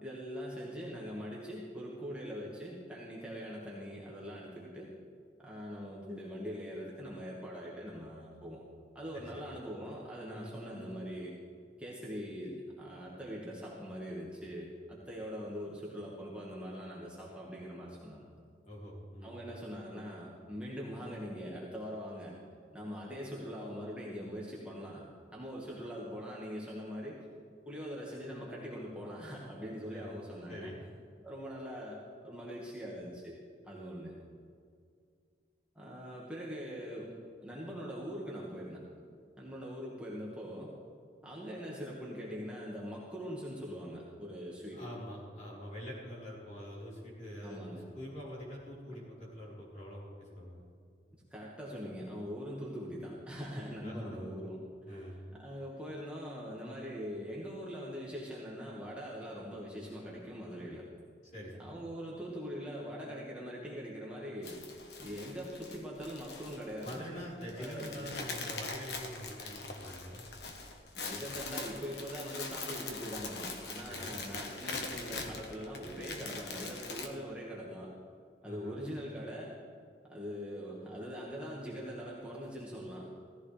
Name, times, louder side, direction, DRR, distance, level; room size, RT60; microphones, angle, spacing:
voice 1, 0.0-4.9 5.4-8.6 9.0-11.3 11.8-18.2 19.2-22.4 22.7-25.1 25.3-27.2 27.7-30.7 31.2-33.4 33.6-34.1 35.8-38.8 39.4-40.7 41.2-44.9 47.4-47.8 51.3-54.6 54.9-55.0 55.4-60.8 61.6-64.6 65.0-67.0 67.6-67.9 70.9-77.9 78.4-79.5 80.1-83.2, equal, 5° right, -5 dB, 1.7 m, -42 dB
voice 2, 9.1-9.5 10.3-10.6 18.7-19.4 29.9-30.2 30.5-30.8 44.7-50.6 53.8-54.2 54.8-55.2 61.3-61.8 66.8-70.3 73.9-74.2 78.4-78.8, equal, 40° left, -6 dB, 4.4 m, -45 dB
sound 1, 64.4-77.1, left 3 dB, 70° left, 1.4 m, -42 dB
17.0 x 14.5 x 3.4 m, 2.2 s
head